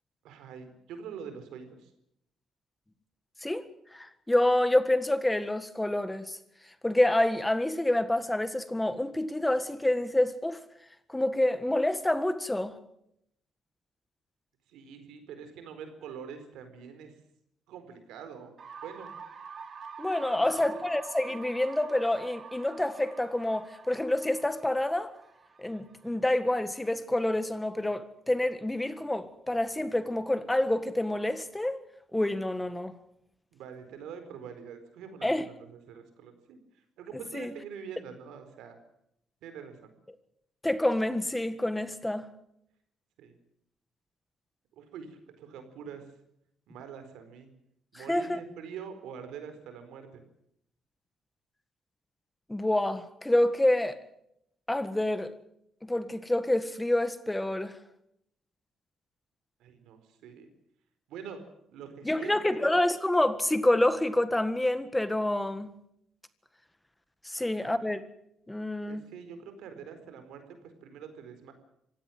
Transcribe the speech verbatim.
Ay, yo creo lo de los oídos. ¿Sí? Yo, yo pienso que los colores, porque hay, a mí sí que me pasa a veces como un pitido así que dices, uff, como que molesta mucho. Sí, sí, pero es que no ver colores también es complicado. Bueno, Bueno, o sea, puedes seguir viviendo, pero y, y no te afecta como, por ejemplo, si estás parada, en- da igual si ves colores o no, pero tener, vivir como para siempre, como con algo que te moleste, uy, no, no, no. vale, te lo doy por válida. Escogemos las mismas Eh, entonces de los colores, sí. Porque pues puedes sí, seguir viviendo, ¿no? O sea, tienes razón. te convencí con esta. Sí. Uy, me tocan puras malas a mí. ¿Morir de frío o arder hasta la muerte? Buah, creo que arder, porque creo que el frío es peor. Ay, no sé. Bueno, lo que Yo sí creo que todo entiendo, es como psicológico también, pero sí, a ver. mm, es que yo creo que arder hasta la muerte, pues primero te desmayas.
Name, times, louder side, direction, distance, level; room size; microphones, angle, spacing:
voice 1, 0.2-1.9 14.7-17.2 17.7-18.5 18.8-19.2 20.4-20.8 33.5-38.8 39.4-39.9 43.2-43.4 44.7-46.1 46.7-47.5 47.9-50.2 59.6-60.5 61.1-61.4 61.7-62.7 67.4-67.8 68.8-71.5, right 7 dB, 90° right, 4.5 m, -45 dB
voice 2, 3.9-6.4 6.8-10.6 11.1-12.8 20.0-25.1 25.6-31.8 32.1-32.9 35.2-35.4 37.3-37.5 40.6-42.3 48.1-48.4 52.5-54.0 54.7-55.3 55.8-57.8 62.1-65.7 67.3-68.0 68.5-69.1, left 1 dB, 10° left, 1.7 m, -27 dB
sound 1, 18.6-26.4, right 6 dB, 50° right, 3.6 m, -47 dB
25.5 x 16.5 x 7.7 m
cardioid pair, 90°, 0 cm